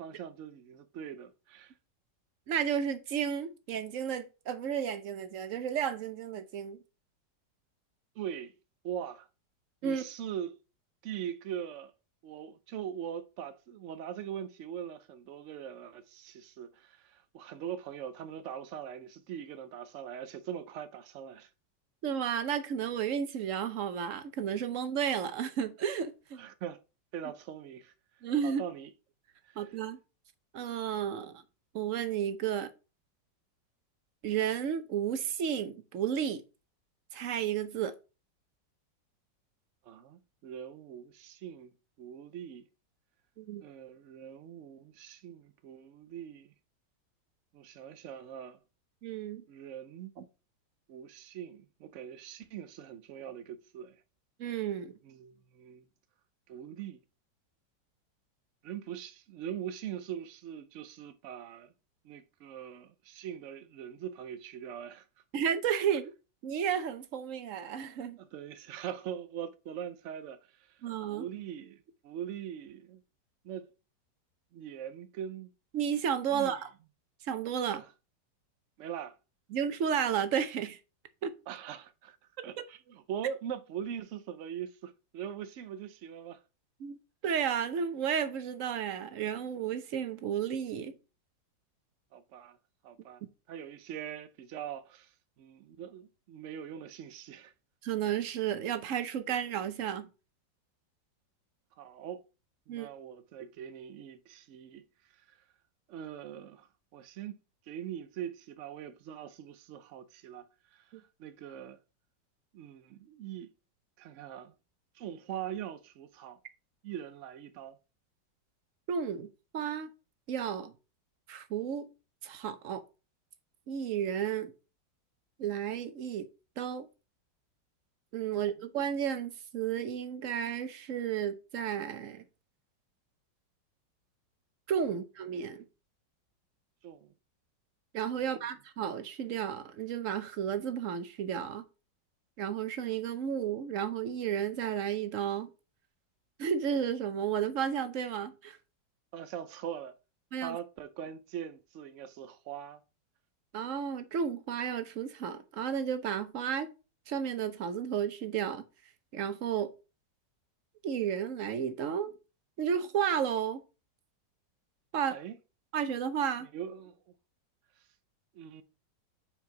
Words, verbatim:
方向就已经是对的。那就是睛，眼睛的呃不是眼睛的睛，就是亮晶晶的晶。对，哇，你是第一个，嗯、我就我把我拿这个问题问了很多个人了，其实我很多个朋友他们都答不上来，你是第一个能答上来，而且这么快答上来。是吗？那可能我运气比较好吧，可能是蒙对了。非常聪明。好，到你。好的，嗯，我问你一个，人无信不立，猜一个字。啊，人无信不立，嗯、呃，人无信不立，我想一想啊，嗯，人无信，我感觉信是很重要的一个字，哎，嗯嗯，不立。人不人无信是不是就是把那个信的人字旁给去掉了？哎，对，你也很聪明哎。等一下，我我我乱猜的。不利不利，那年跟你想多了，想多了。没啦。已经出来了，对。我那不利是什么意思？人无信不就行了吗？对呀、啊，那我也不知道呀。人无信不立，好吧，好吧，它有一些比较嗯没有用的信息，可能是要排除干扰项。好，那我再给你一题，嗯、呃，我先给你这题吧，我也不知道是不是好题了。那个，嗯，一看看啊，种花要除草。一人来一刀，种花要除草，一人来一刀。嗯，我觉得关键词应该是在种上面，种，然后要把草去掉，你就把禾字旁去掉，然后剩一个木，然后一人再来一刀。这是什么？我的方向对吗？方向错了，它的关键字应该是花。哦，种花要除草，然后那就把花上面的草字头去掉，然后一人来一刀，那就画喽。化化学的化。有，嗯，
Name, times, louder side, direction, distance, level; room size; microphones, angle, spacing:
voice 1, 0.0-1.7 8.2-8.5 8.8-9.3 9.8-10.6 11.0-11.9 12.2-21.5 26.4-26.8 27.1-28.9 29.4-29.8 39.8-42.6 43.6-46.5 47.5-48.6 49.5-50.1 50.9-54.0 55.0-55.8 56.5-57.0 58.6-61.7 62.0-65.1 68.2-70.8 71.1-73.0 73.4-73.7 74.5-75.5 76.3-76.6 77.7-77.9 78.8-79.2 81.5-82.2 82.4-86.4 92.1-92.6 92.8-93.2 93.5-97.5 101.8-102.2 102.7-105.4 105.9-107.4 107.7-111.8 112.5-113.5 114.0-114.5 114.9-116.4 116.8-117.8 128.3-128.4 136.8-137.1 149.1-150.0 150.4-152.8 165.1-165.4 166.5-167.1 167.8-167.9 168.3-168.6, right 9 dB, 85° right, 0.6 m, -42 dB
voice 2, 2.5-6.8 9.8-10.0 22.0-26.4 28.2-28.6 29.6-30.0 30.5-31.4 31.7-32.7 34.2-36.4 37.1-37.9 43.4-43.6 49.0-49.4 54.4-54.9 65.3-66.1 66.4-68.2 70.8-71.3 75.7-76.7 77.2-77.8 79.5-80.8 81.2-81.3 86.8-87.0 87.2-91.0 97.8-100.1 102.7-102.9 110.9-111.0 118.9-119.9 120.3-120.7 121.3-121.9 122.2-122.8 123.7-124.5 125.4-126.3 126.6-126.9 128.1-132.2 134.7-135.6 137.9-141.6 142.4-145.5 146.4-148.6 150.3-150.6 153.5-156.7 157.1-158.6 159.1-159.7 160.8-162.2 162.6-163.6 164.9-165.2 165.7-166.5, right 8 dB, 60° right, 0.9 m, -32 dB
5.5 x 4.6 x 4.5 m
omnidirectional pair, 1.9 m